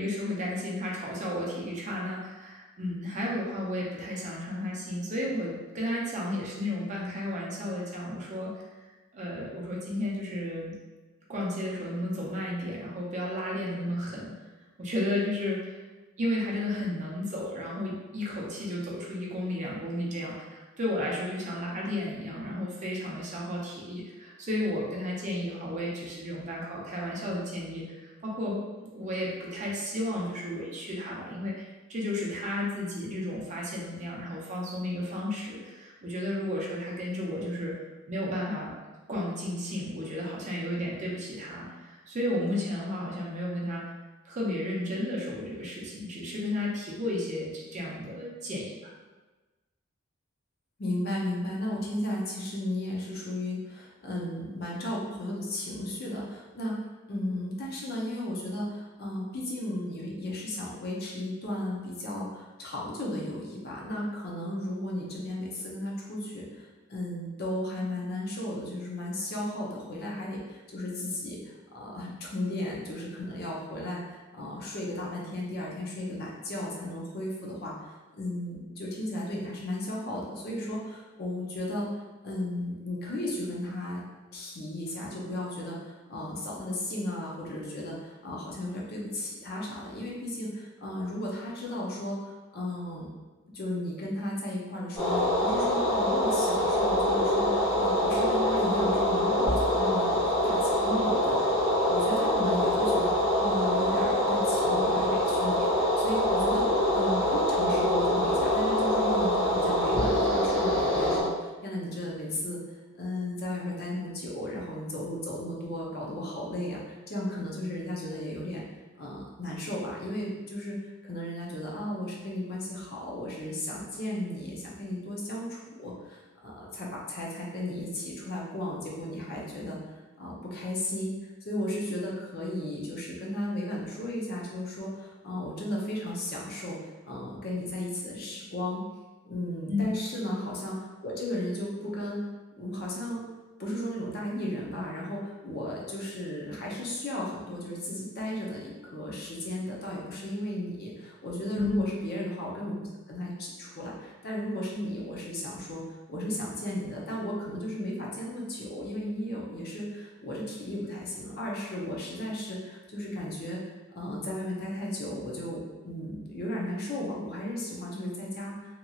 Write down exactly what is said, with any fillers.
也是会担心他嘲笑我体育差，那，嗯，还有的话我也不太想伤他心，所以我跟他讲也是那种半开玩笑地讲，我说，呃，我说今天就是逛街的时候能不能走慢一点，然后不要拉练得那么狠。我觉得就是因为他真的很能走，然后一口气就走出一公里、两公里这样，对我来说就像拉练一样，然后非常地消耗体力。所以我跟他建议的话，我也只是这种半靠开玩笑的建议，包括我也不太希望就是委屈他吧，因为这就是他自己这种发泄能量，然后放松的一个方式。我觉得如果说他跟着我就是没有办法逛得尽兴，我觉得好像也有一点对不起他。所以我目前的话好像没有跟他特别认真地说过这个事情，只是跟他提过一些这这样的建议吧。明白明白，那我听下来其实你也是属于，嗯，蛮照顾朋友的情绪的。那嗯，但是呢，因为我觉得，呃，毕竟你也是想维持一段比较长久的友谊吧，那可能如果你这边每次跟他出去，嗯，都还蛮难受的，就是蛮消耗的，回来还得就是自己，呃，充电，就是可能要回来，呃，睡个大半天，第二天睡个懒觉才能恢复的话，嗯，就听起来对你还是蛮消耗的。所以说我觉得，嗯，你可以去跟他提一下，就不要觉得，呃，扫他的兴啊，或者是觉得，呃，好像有点儿对不起他啥的。因为毕竟，呃，如果他知道说，嗯，就是你跟他在一块儿的时候，不是说那种享受，就是说，呃，不是跟他一样说能抱就抱的，怕强迫的，我觉得他可能也会觉得，嗯，有点儿共情，有点儿委屈你。所以我觉得，嗯，可以尝试沟通一下，但是就是用比较委婉的话术语来说，“呀，那你这每次，嗯，在外面儿待那么久，然后你走路走那么多，搞得我好累呀。”这样可能就是人家觉得也有点，呃，难受吧。因为就是可能人家觉得，啊，我是跟你关系好，我是想见你，想跟你多相处，呃，才把才才跟你一起出来逛，结果你还觉得，呃，不开心。所以我是觉得可以就是跟他委婉地说一下，就是说，呃，我真的非常享受，呃，跟你在一起的时光，嗯，但嗯。是呢，好像我这个人就不跟嗯，好像不是说那种大 E 人吧，然后我就是还是需要很多就是自己待着的一个时间的，倒也不是因为你。我觉得如果嗯。是别人的话，我根本不想跟他一起出来，但如果是你，我是想说我是想见你的，但我可能就是没法见那么久，因为一有也是我这体力不太行，二是我实在是就是感觉，呃，在外面待太久，我就，嗯，有点儿难受吧。我还是喜欢就是在家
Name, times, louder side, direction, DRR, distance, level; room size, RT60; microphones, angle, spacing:
voice 1, 0.0-8.6 9.1-10.8 11.3-14.3 14.8-15.8 16.2-37.7 38.1-38.7 39.1-43.8 44.2-48.8 139.7-139.9 151.5-151.8, left 1 dB, 35° right, -4 dB, 0.5 m, -33 dB
voice 2, 50.8-56.7 57.1-81.9 82.2-93.1 93.5-106.6 106.9-112.6 113.0-116.8 117.1-118.6 119.0-129.8 130.2-136.8 137.0-138.8 139.2-142.2 142.5-143.2 143.6-152.8 153.1-155.8 156.1-163.6 163.9-168.8, left 1 dB, 50° left, -3 dB, 0.6 m, -35 dB
sound 1, 95.0-111.2, left 1 dB, 15° left, 0.8 m, -25 dB
2.8 x 2.7 x 2.3 m, 1.2 s
head